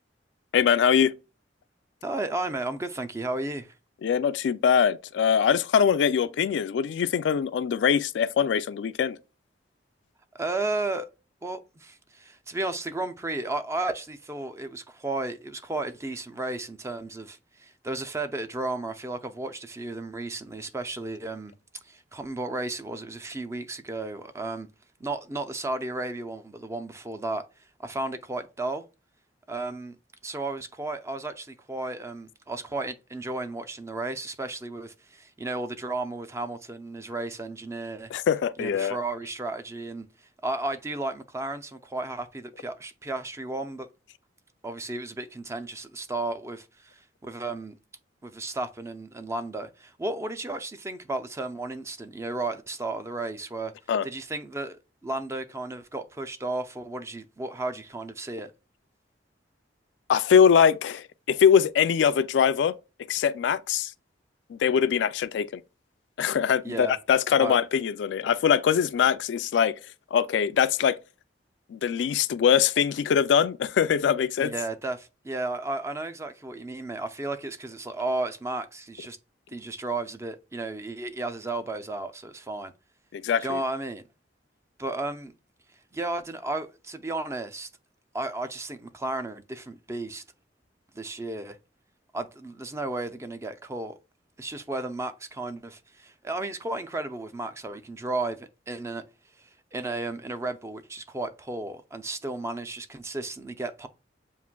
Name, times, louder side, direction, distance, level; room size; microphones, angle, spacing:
voice 1, 0.5-1.1 4.0-9.2 38.1-39.0 53.9-54.0 60.1-62.8 63.1-63.9 64.5-65.6 66.2-69.7 70.1-71.0 71.7-74.5 83.1-83.6, left 7 dB, 75° left, 0.3 m, -22 dB
voice 2, 2.0-3.7 10.3-11.1 11.4-21.5 21.8-24.7 25.0-28.8 29.5-30.0 30.2-38.1 38.6-43.9 44.6-47.7 48.2-53.7 54.0-58.5 66.6-67.0 67.4-67.6 74.4-79.2 79.5-82.7 83.4-84.0 84.8-85.3 85.9-87.7 88.1-90.2 90.9-91.6 92.1-94.0 94.4-99.0 99.4-103.9, right 2 dB, 15° right, 0.4 m, -33 dB
7.1 x 2.5 x 2.2 m
head